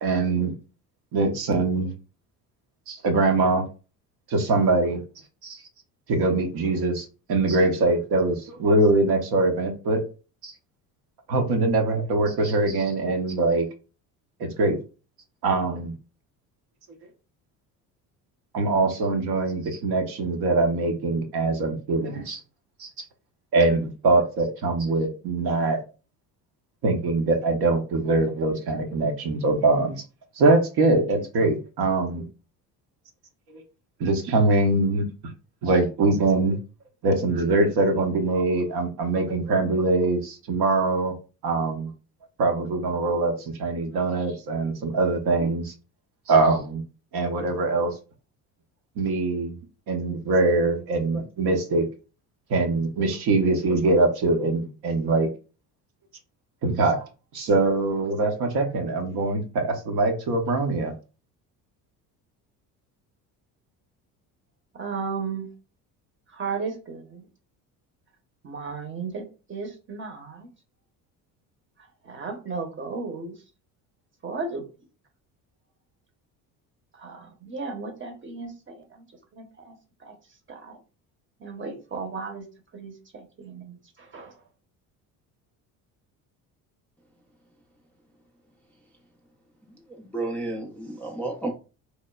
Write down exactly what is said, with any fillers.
and then send a grandma to somebody to go meet Jesus in the gravesite that was literally next to our event, but hoping to never have to work with her again, and like, it's great. Um, I'm also enjoying the connections that I'm making as I'm doing and thoughts that come with not thinking that I don't deserve those kind of connections or bonds. So that's good. That's great. Um, this coming like weekend, there's some desserts that are going to be made. I'm, I'm making creme brulees tomorrow. Um, probably going to roll out some Chinese donuts and some other things, um, and whatever else me and Rare and Mystic can mischievously get up to and, and like concoct. So that's my check-in. I'm going to pass the mic to Abronia. Um, heart is good. Mind is not. I have no goals for the week. Um, yeah, with that being said, I'm just going to pass it back to Scott and wait for Wallace to put his check in. And Brony, I'm, I'm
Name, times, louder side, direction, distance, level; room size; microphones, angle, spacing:
voice 1, 0.0-0.5 1.1-1.9 2.9-3.6 4.3-5.0 5.4-5.6 6.1-10.0 10.4-10.5 11.3-13.7 14.4-14.8 15.4-15.9 18.5-22.4 22.8-22.9 23.5-25.8 26.8-29.9 30.4-32.2 34.0-35.1 35.6-36.6 37.0-41.1 41.4-41.9 42.4-45.7 46.3-46.8 47.1-47.9 49.0-49.6 49.9-51.9 52.5-55.3 56.6-57.0 57.3-60.9, right 2 dB, 55° right, 0.8 m, -23 dB
voice 2, 64.7-65.5 66.3-67.2 68.4-70.5 72.0-73.3 74.2-74.6 77.0-79.0 79.3-79.8 80.0-80.1 80.5-80.8 81.4-82.4 82.7-84.3, right 4 dB, 25° right, 0.8 m, -35 dB
voice 3, 89.6-91.5, right 2 dB, 5° left, 0.4 m, -32 dB
3.0 x 2.0 x 2.2 m
hypercardioid pair, 70°, 44 cm